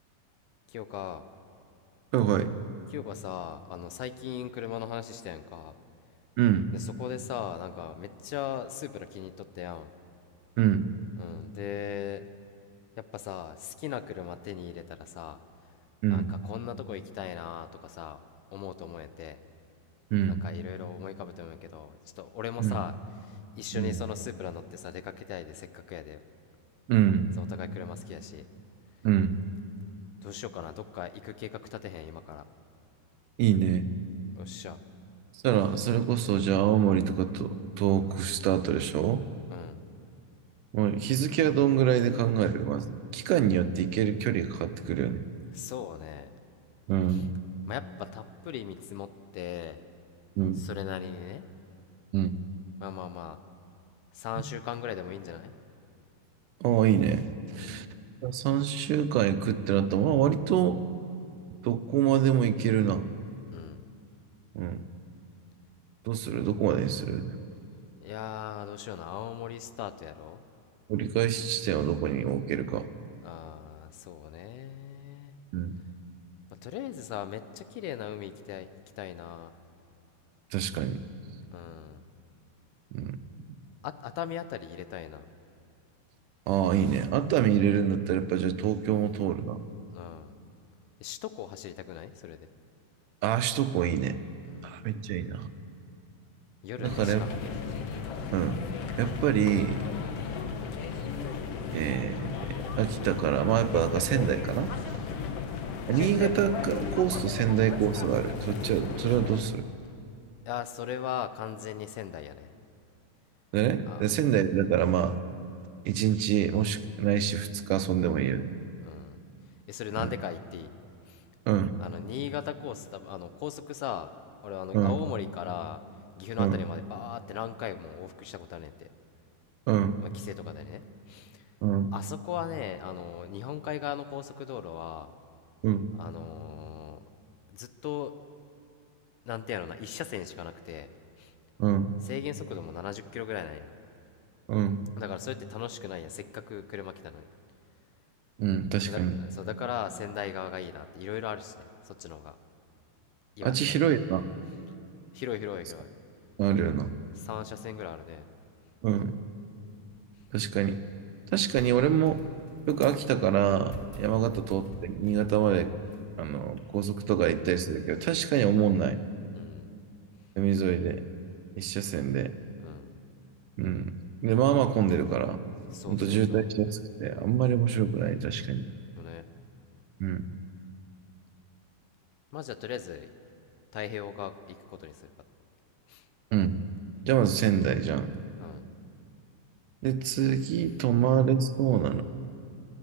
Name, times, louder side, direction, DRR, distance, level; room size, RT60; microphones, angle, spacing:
voice 1, 0.7-1.2 2.9-5.7 6.7-9.9 11.2-12.2 13.1-15.4 16.1-18.2 18.5-19.4 20.3-23.0 23.2-26.2 27.4-28.5 30.2-32.5 34.4-34.8 39.5-39.8 45.5-46.3 47.1-47.2 47.7-49.1 49.3-49.8 50.6-51.4 52.8-53.4 54.1-55.5 57.5-57.8 63.5-63.8 68.0-70.4 73.2-75.3 76.6-78.7 79.0-79.5 81.5-82.0 83.8-85.3 89.9-90.3 91.0-92.5 94.5-94.7 96.6-97.4 105.0-105.3 110.5-112.5 113.9-114.1 118.8-119.2 119.7-120.8 121.1-121.2 121.8-124.1 124.4-125.8 126.2-128.9 130.1-130.8 131.1-131.4 131.9-135.1 136.0-137.0 137.5-138.1 139.3-140.9 141.2-141.3 142.1-143.7 145.0-147.2 148.9-152.4 153.4-153.5 155.1-155.9 157.2-158.2 164.1-164.3 169.4-169.7 172.6-172.9 175.7-176.5 179.0-179.3 182.3-183.1 183.7-185.1 185.9-186.1 188.4-188.6, left 11 dB, 80° left, 13 dB, 2.1 m, -38 dB
voice 2, 2.1-2.6 6.4-6.7 10.6-10.9 16.0-16.3 20.1-20.5 22.6-22.8 23.7-24.0 26.9-27.3 29.0-29.4 33.4-33.9 35.4-39.3 40.7-45.2 46.9-47.4 50.4-50.6 52.1-52.4 56.6-57.9 58.2-60.8 61.6-63.1 64.5-64.9 66.1-67.3 70.9-72.9 75.5-75.8 80.5-81.0 82.9-83.2 86.5-89.7 93.2-94.2 94.6-95.5 96.8-97.2 98.3-98.7 99.0-99.9 101.7-104.7 105.9-109.7 113.5-115.2 115.9-118.5 120.0-120.1 121.5-121.7 124.7-125.0 126.4-126.6 129.7-130.0 131.6-131.9 135.6-135.9 141.6-142.1 144.5-144.9 148.4-149.2 153.4-154.2 156.4-156.9 158.8-159.1 160.3-160.8 161.3-162.2 162.7-165.7 166.2-169.0 170.4-171.0 171.6-172.3 173.6-174.0 174.2-175.4 175.9-178.7 180.0-180.2 186.3-186.6 187.1-188.1 189.8-192.0, right 10 dB, 90° right, 11 dB, 2.3 m, -26 dB
sound 1, 96.8-109.4, left 6 dB, 65° left, 1.8 m, -35 dB
sound 2, 159.6-166.6, equal, 15° left, 2.0 m, -47 dB
28.0 x 12.0 x 7.9 m, 2.5 s
omnidirectional pair, 3.6 m